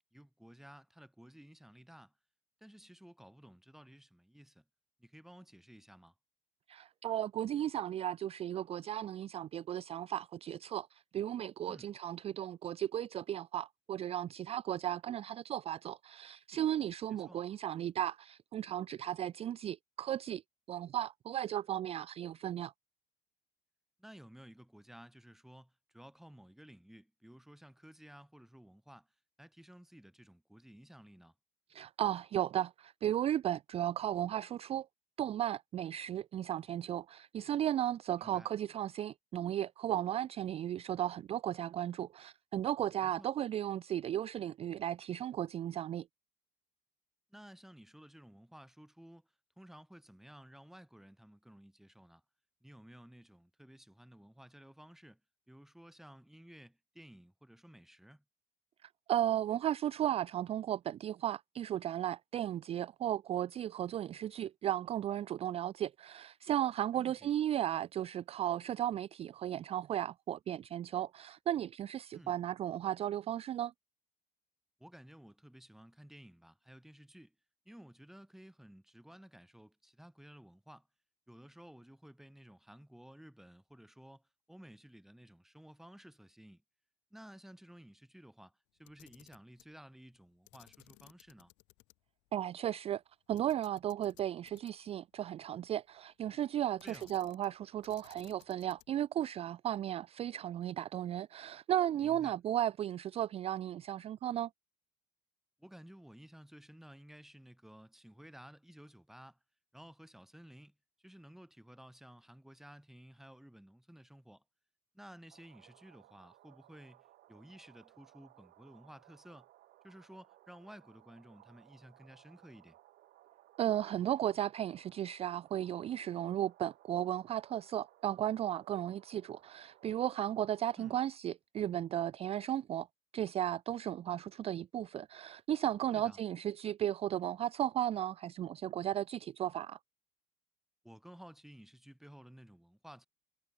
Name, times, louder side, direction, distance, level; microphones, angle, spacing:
voice 1, 0.1-2.1 2.6-4.6 5.0-6.1 11.7-11.9 17.1-17.4 24.0-29.1 29.4-31.3 38.2-38.5 43.0-43.3 47.3-49.3 49.6-52.2 52.6-55.2 55.5-58.2 66.9-67.3 72.1-72.4 74.8-77.3 77.6-80.9 81.3-86.6 87.1-88.5 88.8-91.5 96.8-97.1 102.0-102.4 105.6-109.4 109.7-114.4 114.9-119.5 119.8-122.8 130.8-131.0 135.9-136.2 140.8-143.1, equal, ahead, 1.6 m, -55 dB
voice 2, 6.7-20.4 20.7-22.7 31.7-34.9 35.2-46.1 58.8-73.7 92.3-93.0 93.3-104.5 123.6-132.9 133.1-139.8, right 11 dB, 30° right, 0.4 m, -35 dB
Camera, 88.8-89.7 90.5-91.9 92.3-92.4 93.4-95.0 96.8-97.6 97.8-99.0, left 22 dB, 70° left, 4.3 m, -61 dB
sound 1, 115.3-131.0, right 16 dB, 60° right, 4.5 m, -63 dB
cardioid pair, 135°, 19 cm